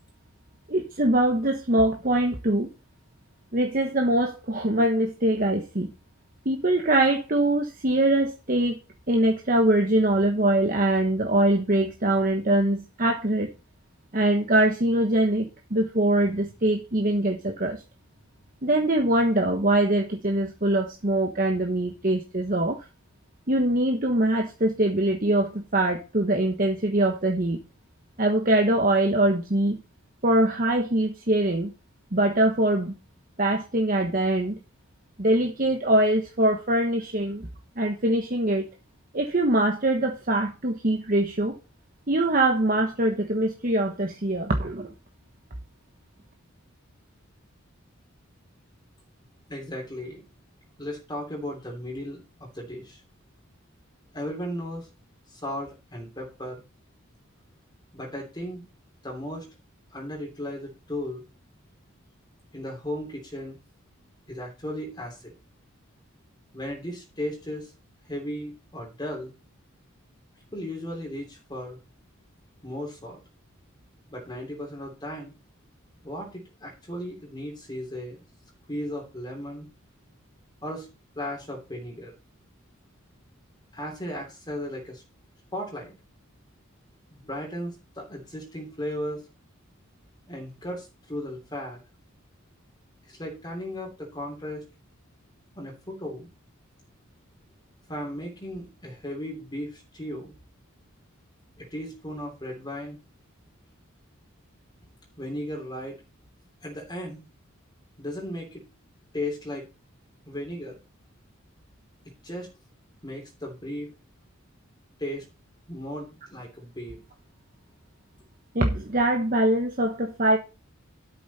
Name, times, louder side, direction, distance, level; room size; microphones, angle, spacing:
voice 1, 0.7-2.7 3.5-5.9 6.4-8.8 9.1-13.5 14.1-17.8 18.6-22.8 23.5-27.6 28.2-29.8 30.2-31.7 32.1-32.9 33.4-34.6 35.2-37.5 37.8-38.7 39.1-41.5 42.1-44.9 118.5-120.4, right 1 dB, 40° right, 1.2 m, -23 dB
voice 2, 49.5-50.2 50.8-53.0 54.1-54.9 55.3-56.6 57.9-58.6 59.0-59.5 59.9-61.2 62.5-63.6 64.3-65.3 66.5-67.7 68.0-69.3 70.5-71.8 72.6-73.2 74.1-75.3 76.0-78.2 78.7-79.7 80.6-80.9 81.1-82.1 83.7-85.0 85.5-85.9 87.1-89.2 90.3-91.8 93.1-94.6 95.6-96.3 97.9-100.3 101.6-103.0 105.2-106.0 106.6-107.2 108.0-108.6 109.1-109.7 110.3-110.8 112.0-112.5 113.0-113.9 115.0-115.3 115.7-117.0, left 1 dB, 20° left, 3.2 m, -35 dB
12.0 x 7.2 x 4.3 m
head